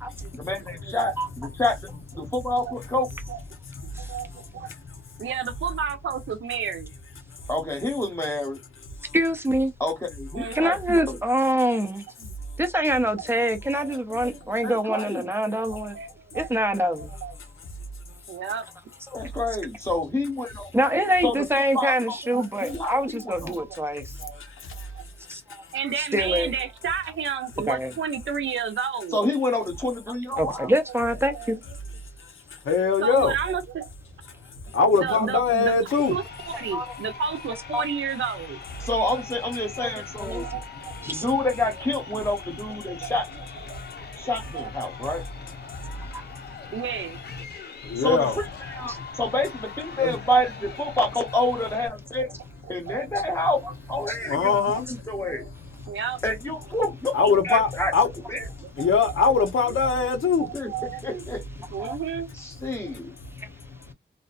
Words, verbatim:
The man that shot, the shot, the, the football coach. Yeah, the football coach was married. Okay, he was married. Excuse me. Okay. Can I just um? This ain't got no tag. Can I just run ring up one of the nine dollar ones? It's nine dollars. Yep. That's crazy. So he went on. Now it ain't so the same kind of shoe, but I was just gonna do it twice. And that Still man in. that shot him okay. was twenty-three years old. So he went on the twenty-three year old. Okay, that's fine. Thank you. Hell so yeah. I would have pumped my ass too. The coach was forty years old. So I'm saying, I'm just saying. So the dude that got killed went over the dude that shot shot him house, right? Yeah. So yeah. The, so basically, the female invited the football coach older to have sex, and then that house. Oh, uh-huh. You Yep. And you, you, you I would have popped. I, yeah, I would have popped that ass too. mm-hmm. See.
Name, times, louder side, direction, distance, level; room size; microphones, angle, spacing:
voice 1, 0.3-3.1 7.5-8.6 9.8-11.2 14.6-15.3 19.1-20.7 21.2-23.6 29.1-30.7 38.8-40.4 41.1-43.2 44.2-45.2 48.0-52.3 52.7-53.6 53.9-54.6 54.9-55.5 56.2-57.9 58.3-58.4 60.5-60.7 61.0-61.4 62.3-63.1, left 1 dB, 15° left, 0.8 m, -28 dB
voice 2, 4.0-4.7 5.2-6.9 10.3-10.7 12.2-12.3 13.2-15.4 15.7-16.5 17.0-17.3 18.3-18.7 20.8-20.9 22.3-23.1 23.4-23.8 24.2-24.4 24.9-25.0 25.7-29.2 31.3-31.5 33.0-33.9 35.0-35.7 36.1-36.2 36.6-38.6 40.3-41.3 42.7-43.1 43.7-43.8 44.1-44.2 44.5-44.7 46.7-47.2 52.9-53.4 54.2-54.3 54.7-54.8 55.2-55.5 55.9-56.2 58.6-58.9 60.4-61.2 61.7-62.3, right 7 dB, 75° right, 0.6 m, -32 dB
voice 3, 9.1-9.7 10.5-12.1 12.6-16.0 16.3-17.1 19.1-19.2 20.7-24.1 25.3-25.6 26.0-26.5 27.7-27.9 30.4-31.6 36.7-36.9 37.7-37.8 39.8-39.9 40.2-40.5 41.0-41.2 46.1-46.2 48.9-49.0 54.1-54.2 61.8-62.0 63.4-63.5, equal, 10° right, 0.4 m, -25 dB
voice 4, 32.7-33.3 34.7-36.2 47.9-48.4 50.0-50.2 54.3-54.9 57.1-58.1 58.8-60.5, left 5 dB, 90° left, 0.7 m, -21 dB
Crowd, 35.8-51.9, left 5 dB, 55° left, 0.6 m, -42 dB
2.5 x 2.3 x 2.4 m
wide cardioid pair, 175°, 20 cm